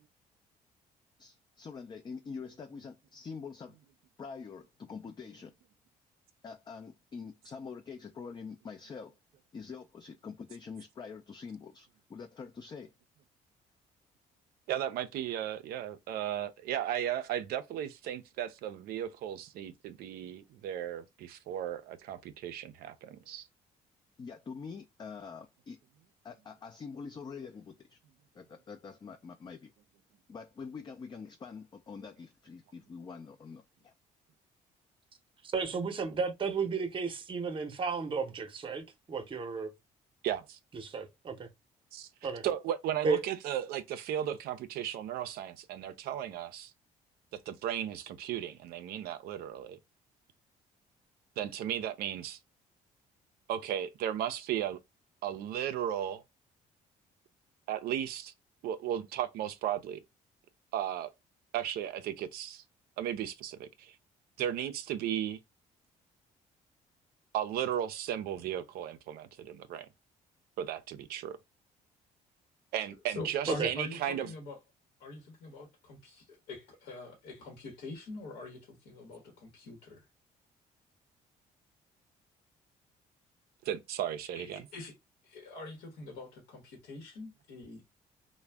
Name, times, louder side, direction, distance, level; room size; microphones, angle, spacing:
voice 1, 1.2-3.8 4.2-5.5 6.4-9.1 9.5-12.9 24.2-25.8 26.2-28.0 28.3-29.7 30.3-33.9, left 5 dB, 30° left, 0.3 m, -45 dB
voice 2, 14.7-23.5 40.2-40.6 41.9-42.1 42.4-46.7 47.5-49.8 51.4-52.4 53.5-54.8 55.2-56.2 57.7-58.3 58.6-60.0 60.7-61.1 61.5-62.6 63.0-64.0 64.4-65.4 67.3-69.9 70.6-71.4 72.7-74.3 83.6-84.7, right 10 dB, 75° right, 0.4 m, -35 dB
voice 3, 35.4-39.7 40.7-41.5 42.2-42.4 43.0-43.2 73.5-73.7, right 5 dB, 35° right, 0.7 m, -33 dB
voice 4, 73.1-74.6 75.0-80.0 84.3-84.9 85.2-88.0, left 3 dB, 80° left, 0.9 m, -45 dB
2.4 x 2.0 x 3.3 m
supercardioid pair, 70°, 16 cm